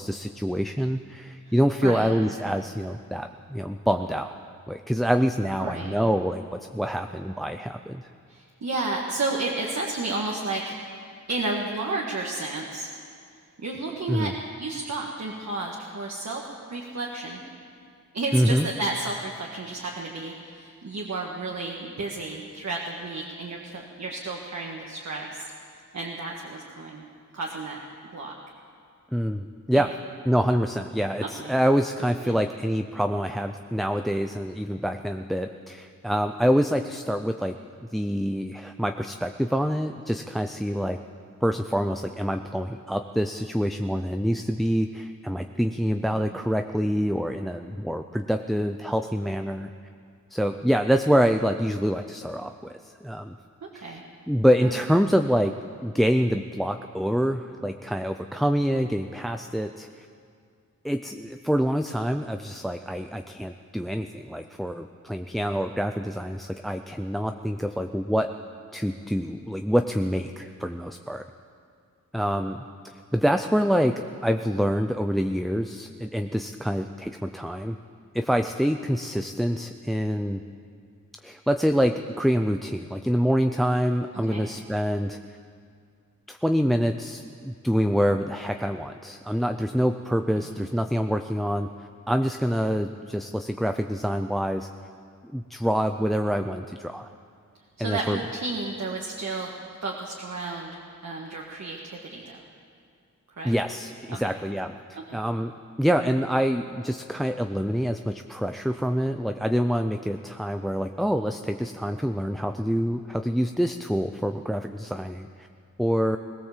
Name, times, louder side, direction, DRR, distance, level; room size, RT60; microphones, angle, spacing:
voice 1, 0.0-4.4 4.7-8.1 14.1-14.3 18.3-18.7 29.1-29.9 30.3-37.6 37.9-41.0 41.4-49.7 50.3-52.7 53.0-53.4 53.7-54.0 54.3-55.6 55.8-59.9 60.8-68.3 68.7-71.2 72.1-72.6 73.1-77.8 78.1-80.4 81.2-85.2 86.3-91.7 92.1-94.7 95.3-97.1 97.8-98.2 103.4-105.5 105.8-115.5 115.8-116.2, equal, ahead, 7 dB, 0.5 m, -26 dB
voice 2, 1.8-2.1 2.5-2.6 5.6-5.9 8.3-10.8 11.3-12.9 13.6-14.3 14.6-17.4 18.1-25.4 25.9-27.0 27.3-27.8 28.1-28.3 29.7-29.9 31.2-31.5 32.2-32.4 46.3-46.5 53.6-54.0 54.6-54.8 84.3-84.5 90.3-90.7 97.8-102.5 103.3-103.5 104.1-104.2 104.9-105.2, right 3 dB, 55° right, -1 dB, 1.9 m, -32 dB
21.0 x 18.5 x 7.4 m, 2.2 s
wide cardioid pair, 160°, 32 cm